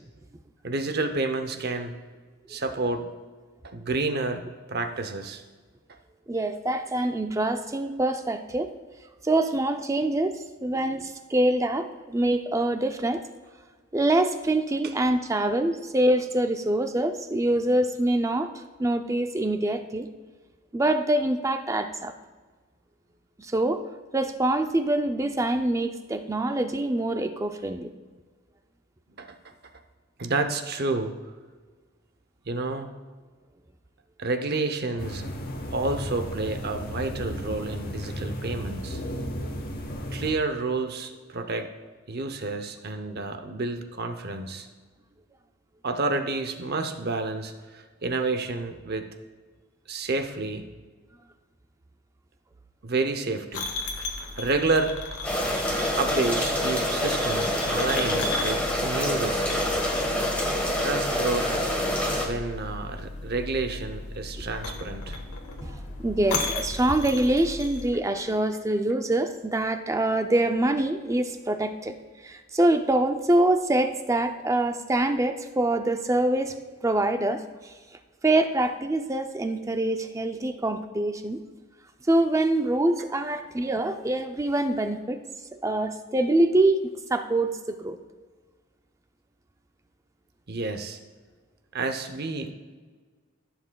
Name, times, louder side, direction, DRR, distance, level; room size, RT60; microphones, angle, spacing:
voice 1, 0.6-2.0 2.5-3.1 3.6-5.4 10.7-11.0 29.2-29.4 30.2-31.1 32.5-32.9 34.2-35.3 35.7-39.0 40.1-41.7 42.1-44.7 45.8-49.1 49.9-50.6 52.8-53.7 54.3-54.9 56.0-59.7 60.8-61.5 62.2-65.2 90.5-91.0 91.7-92.5, right 3 dB, 45° right, 7 dB, 0.7 m, -29 dB
voice 2, 6.3-8.7 9.2-13.2 13.9-20.1 20.7-22.1 23.4-23.8 24.1-27.9 65.6-72.0 72.2-76.5 76.8-77.7 78.2-81.4 82.1-85.2 85.5-86.8 87.1-88.0, right 1 dB, 15° right, 7 dB, 0.4 m, -25 dB
sound 1, 35.0-40.3, equal, 45° left, 1.0 m, -34 dB
sound 2, 53.5-67.9, left 2 dB, 80° left, 1.1 m, -35 dB
sound 3, 55.2-62.3, left 1 dB, 5° left, 1.3 m, -26 dB
14.5 x 7.4 x 2.3 m, 1.4 s
head